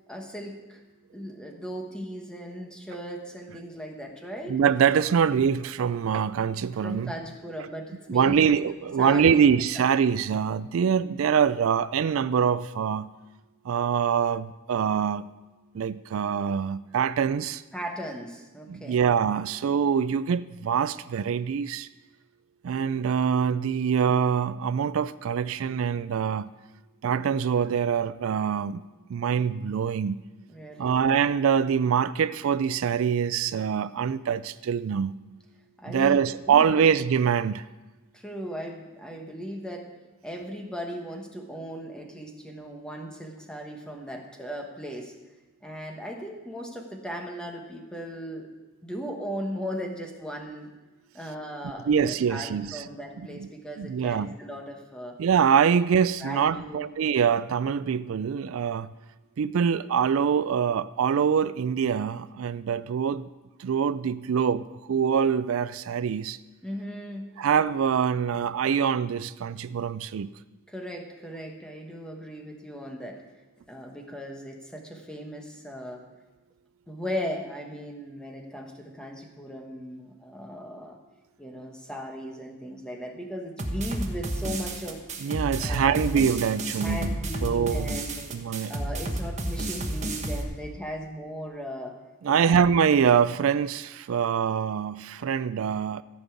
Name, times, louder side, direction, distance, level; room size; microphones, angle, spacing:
voice 1, 0.1-0.8 1.1-4.6 6.8-8.6 9.0-9.4 9.7-9.8 17.7-19.0 30.5-31.0 35.8-36.9 38.1-39.9 40.2-45.1 45.6-48.5 48.8-50.7 51.1-55.2 56.2-56.9 66.6-67.3 70.7-73.2 73.7-76.1 76.9-81.0 81.4-85.0 85.6-86.2 86.8-88.3 88.7-91.9 92.3-92.6, equal, 5° left, 1.2 m, -37 dB
voice 2, 4.5-7.1 8.1-13.1 13.7-15.3 15.7-17.6 18.7-21.9 22.6-26.5 27.0-28.8 29.1-30.2 30.8-35.1 35.9-37.6 51.9-52.8 53.4-53.5 53.8-54.3 55.2-58.9 59.4-63.3 63.6-66.4 67.4-70.3 85.2-87.9 88.3-88.7 92.2-96.0, right 7 dB, 80° right, 0.4 m, -24 dB
sound 1, 83.6-90.4, right 1 dB, 35° right, 1.2 m, -31 dB
14.0 x 5.4 x 8.3 m
head